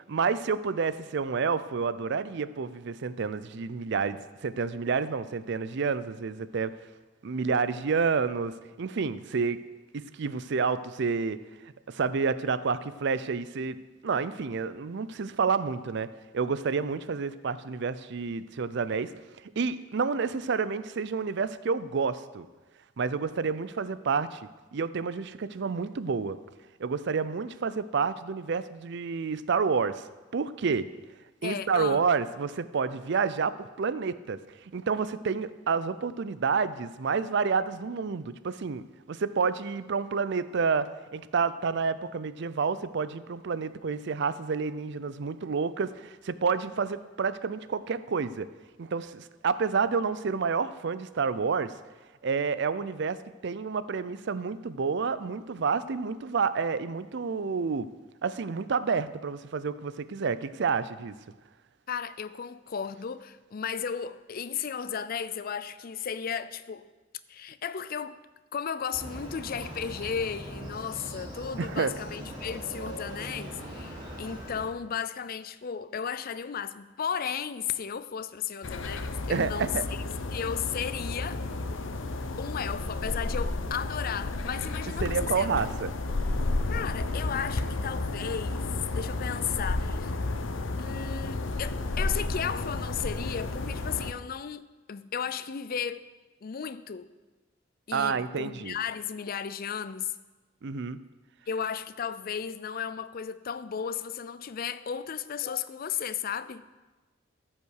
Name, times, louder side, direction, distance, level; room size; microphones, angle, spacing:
voice 1, 0.1-6.7 7.2-9.6 9.9-11.4 11.9-13.8 14.0-16.1 16.3-19.1 19.6-22.5 23.0-26.4 26.8-30.1 30.3-30.9 31.4-48.5 48.8-51.7 52.2-57.9 58.2-61.1 71.6-71.9 79.3-79.8 85.0-85.9 97.9-98.8 100.6-101.0, right 5 dB, 60° right, 0.5 m, -29 dB
voice 2, 31.4-32.0 61.9-66.9 67.3-68.2 68.5-79.7 80.3-81.4 82.4-85.6 86.7-88.7 88.9-90.1 90.8-94.6 94.9-96.0 96.4-97.1 97.9-100.1 101.5-106.6, left 7 dB, 50° left, 0.5 m, -34 dB
Motorcycle, 68.9-74.6, right 1 dB, 25° right, 3.3 m, -40 dB
sound 1, 78.6-94.1, left 2 dB, 75° left, 0.8 m, -32 dB
13.5 x 5.6 x 6.4 m
head